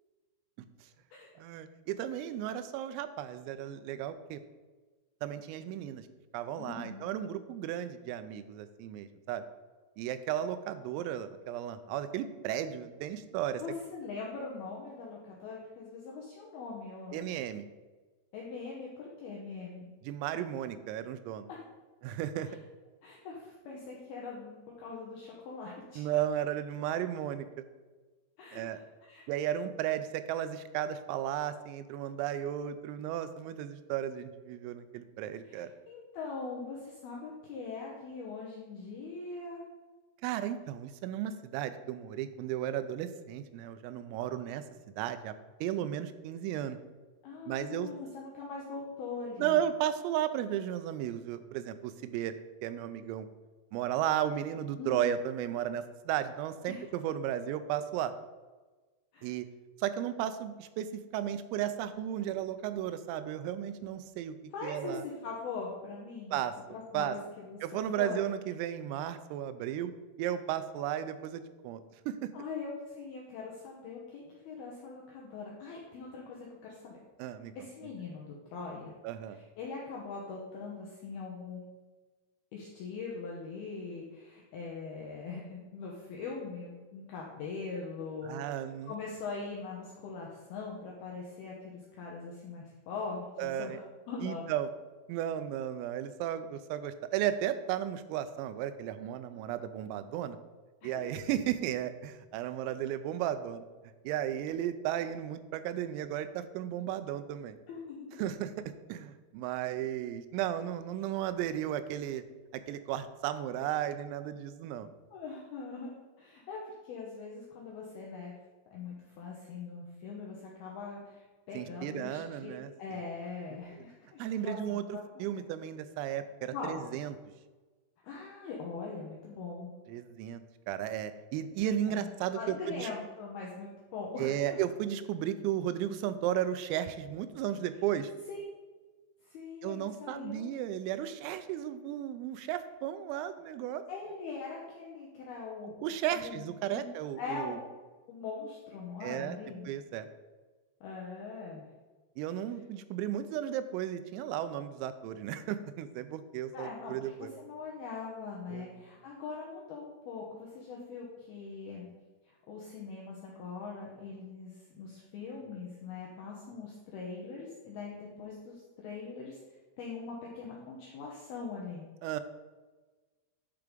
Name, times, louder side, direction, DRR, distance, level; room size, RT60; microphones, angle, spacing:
voice 1, 1.4-4.4 5.2-6.1 6.3-9.4 10.0-13.6 17.1-17.7 20.0-21.5 22.0-22.5 26.0-27.6 28.5-28.8 29.3-35.7 40.2-44.6 45.0-45.3 45.6-46.8 47.5-47.9 49.4-52.3 52.6-53.3 53.7-58.1 59.2-59.5 59.8-64.4 64.6-65.0 66.3-66.5 66.9-67.2 67.6-69.9 70.2-72.3 77.2-77.5 79.0-79.4 88.2-89.0 93.4-93.8 94.2-94.7 95.1-100.4 100.8-103.6 104.0-107.6 108.2-108.5 108.9-112.2 112.5-114.9 121.5-123.0 124.2-127.2 129.9-130.4 130.7-132.9 134.2-138.1 139.6-143.9 145.8-147.6 149.0-149.4 149.7-150.1 152.2-157.3 158.5-158.7 172.0-172.2, right 11 dB, 90° right, 12 dB, 3.3 m, -34 dB
voice 2, 6.6-7.1 13.6-17.2 18.3-19.9 21.5-21.6 22.4-22.6 23.0-26.0 28.4-29.2 35.4-39.6 47.2-49.6 54.8-55.1 56.7-56.8 59.1-59.3 62.2-62.4 64.5-66.4 66.7-68.2 72.3-77.0 77.6-78.9 79.3-81.7 82.5-88.4 88.8-94.4 100.8-100.9 107.7-108.2 115.1-118.3 118.7-122.5 122.8-125.2 126.5-126.8 128.0-129.7 131.9-132.0 132.3-134.6 138.3-138.5 139.3-140.5 143.9-145.8 146.1-146.4 146.7-146.9 147.2-147.7 148.1-149.7 150.8-151.7 156.5-161.9 162.3-169.4 169.8-171.8, left 4 dB, 80° left, -3 dB, 2.2 m, -42 dB
10.5 x 4.7 x 5.1 m, 1.3 s
omnidirectional pair, 5.9 m